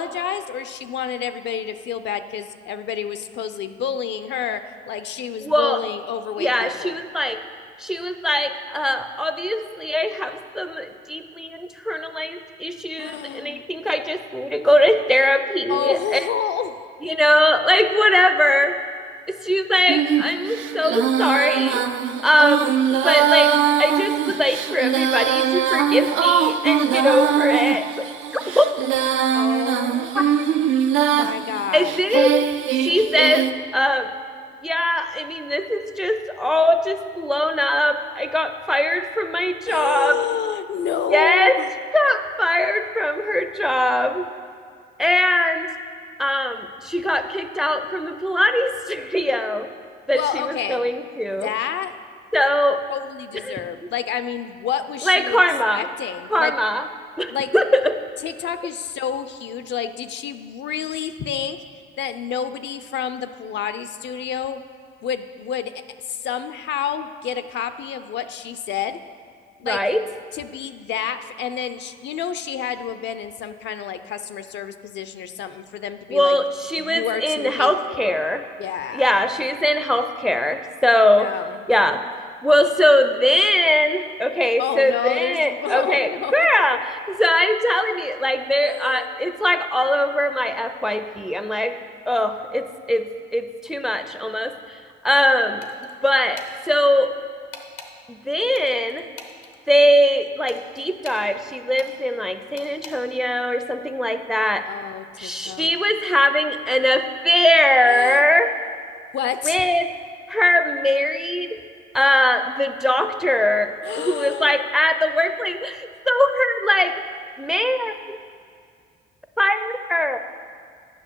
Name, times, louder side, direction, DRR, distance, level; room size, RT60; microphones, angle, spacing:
voice 1, 0.0-4.6 4.9-7.0 13.0-13.6 15.7-16.8 29.3-30.1 31.1-32.0 39.7-41.7 50.1-50.9 51.3-52.0 52.9-55.4 55.7-56.5 57.3-57.5 58.2-61.6 62.0-64.6 65.0-65.7 66.1-69.0 69.6-69.8 70.3-76.4 76.8-78.0 78.6-79.0 81.2-81.6 84.6-86.5 88.6-89.2 104.7-105.7 107.9-108.2 109.1-109.6 113.8-114.6, left 8 dB, 65° left, 11 dB, 0.4 m, -28 dB
voice 2, 5.4-5.8 6.4-7.4 7.8-16.3 17.0-18.7 19.3-21.8 22.2-23.5 23.8-28.0 28.3-28.7 30.1-30.2 31.7-34.1 34.6-40.2 41.1-41.6 41.9-44.2 45.0-45.7 46.2-49.7 50.1-51.5 52.3-52.8 53.5-53.6 55.0-55.9 56.3-56.9 57.2-57.9 69.6-70.0 76.1-78.4 78.9-81.3 81.7-82.0 82.4-86.8 87.1-91.7 92.1-94.8 95.0-95.6 96.0-97.1 98.1-99.0 99.7-104.6 105.2-108.5 109.4-109.9 110.3-111.6 111.9-116.9 117.4-118.2 119.4-120.2, left 1 dB, 5° right, 8 dB, 0.4 m, -21 dB
Female singing, 19.9-33.5, right 9 dB, 85° right, 0.4 m, -21 dB
sound 1, 95.6-96.0 96.3-96.5 97.5-97.9 98.5-99.6 100.5-101.2 101.8-101.9 102.6-102.9, left 5 dB, 90° left, 0.8 m, -40 dB
9.9 x 5.7 x 4.5 m, 2.2 s
cardioid pair, 90°, 20 cm